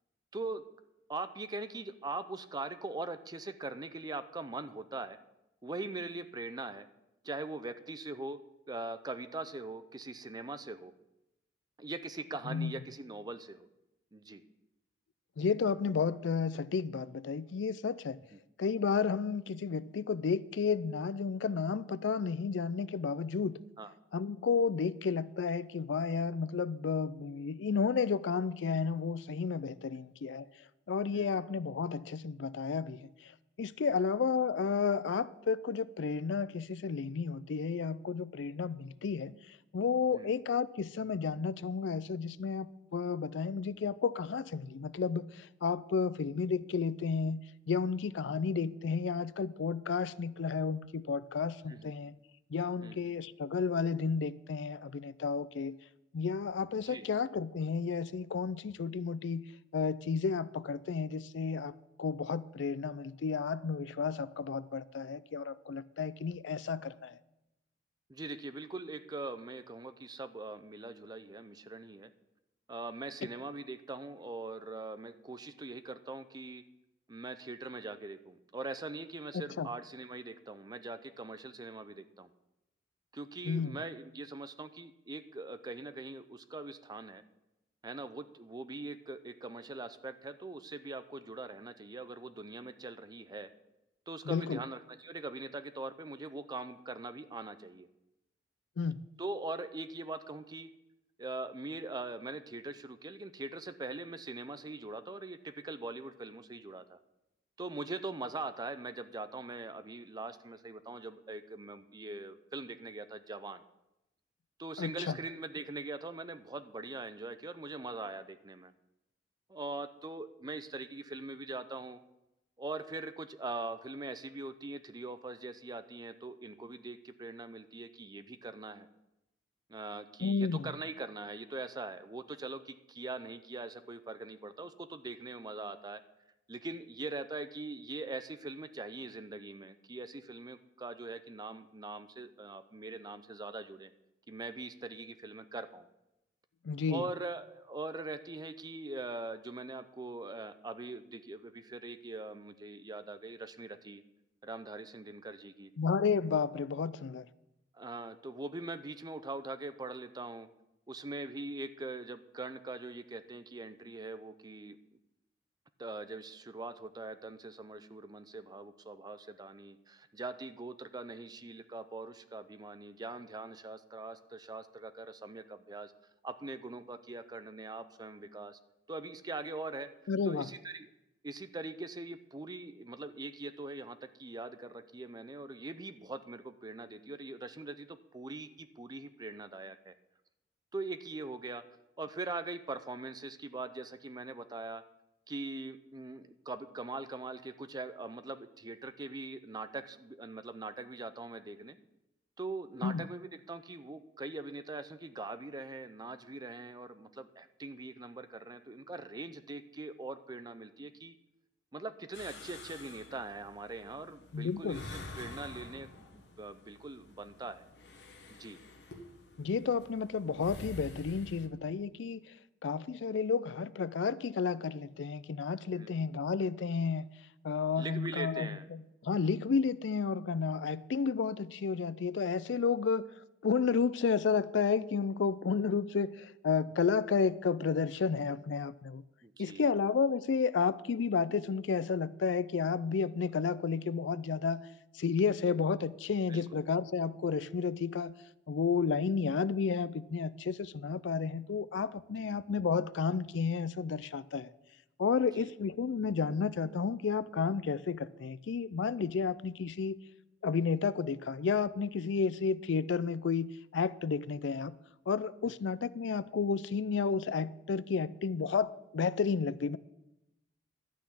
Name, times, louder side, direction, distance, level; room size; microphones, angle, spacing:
voice 1, 0.3-0.6 1.1-5.2 5.6-6.9 7.2-8.4 8.7-10.9 11.8-13.7 14.1-14.4 23.8-23.9 31.1-31.4 40.1-40.3 51.6-51.9 52.8-53.1 56.8-57.1 68.1-72.1 72.7-76.6 77.1-82.3 83.1-87.2 87.8-93.5 94.1-97.9 99.2-100.7 101.2-107.0 107.6-113.6 114.6-118.7 119.5-122.0 122.6-128.9 129.7-136.0 136.5-143.9 144.3-145.9 146.9-154.0 154.4-155.7 157.7-160.5 160.9-164.8 165.8-175.9 176.2-178.6 178.9-179.9 180.2-180.9 181.2-189.9 190.7-191.6 192.0-194.8 195.3-201.8 202.4-211.2 211.7-217.6 218.3-218.6 225.7-226.0 227.8-228.7 239.2-239.7 246.3-246.4 255.3-255.5 265.4-265.5, right 2 dB, 20° right, 0.5 m, -42 dB
voice 2, 15.4-18.2 18.6-23.6 24.1-30.5 30.9-33.0 33.6-39.3 39.7-52.2 52.5-55.8 56.1-59.4 59.7-61.7 62.0-67.2 79.3-79.7 83.4-83.8 94.3-94.6 98.8-99.0 114.8-115.2 130.2-130.7 146.6-147.0 155.8-157.3 180.1-180.5 202.8-203.1 214.3-214.8 219.4-222.2 222.6-227.1 227.4-233.1 233.4-239.0 239.4-244.7 244.9-248.1 248.5-254.5 255.0-260.0 260.4-264.8 265.1-269.8, left 5 dB, 85° left, 0.4 m, -32 dB
sound 1, 212.1-221.5, left 2 dB, 65° left, 1.4 m, -49 dB
12.0 x 6.0 x 8.4 m
head